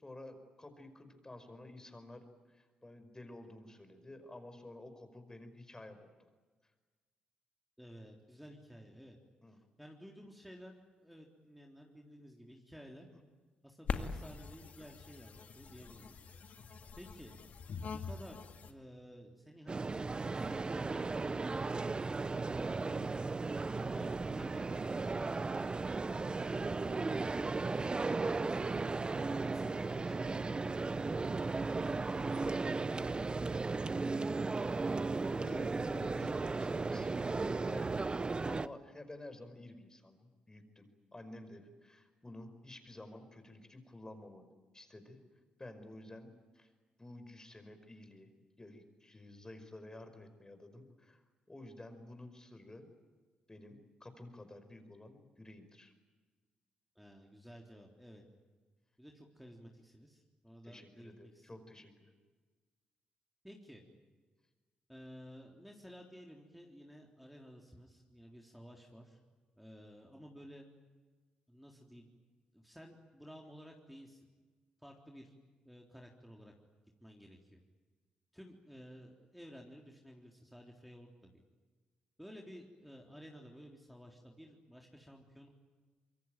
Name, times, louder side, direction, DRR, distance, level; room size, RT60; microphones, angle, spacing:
voice 1, 0.0-6.1 9.4-9.6 13.1-13.2 15.5-15.7 35.3-37.1 37.4-45.2 45.6-46.7 47.0-48.3 48.6-51.2 51.5-52.9 53.5-55.9 60.6-62.2, left 1 dB, 20° left, 9 dB, 5.1 m, -52 dB
voice 2, 7.8-9.2 9.5-13.1 13.6-16.3 17.0-17.4 17.9-22.7 23.0-23.3 23.7-26.0 26.3-26.6 27.1-28.9 29.3-30.3 30.6-31.2 31.7-33.8 57.0-58.2 59.0-61.5 63.4-63.8 64.9-69.2 69.6-70.7 71.5-72.1 72.5-74.2 74.8-75.3 75.7-76.5 77.0-77.6 78.3-81.4 82.2-85.5, equal, ahead, 1 dB, 3.8 m, -54 dB
sound 1, 13.9-18.7, left 5 dB, 60° left, 2.2 m, -43 dB
sound 2, 19.7-38.7, right 3 dB, 30° right, 0.9 m, -35 dB
25.5 x 22.5 x 9.2 m, 1.4 s
supercardioid pair, 50°, 3 cm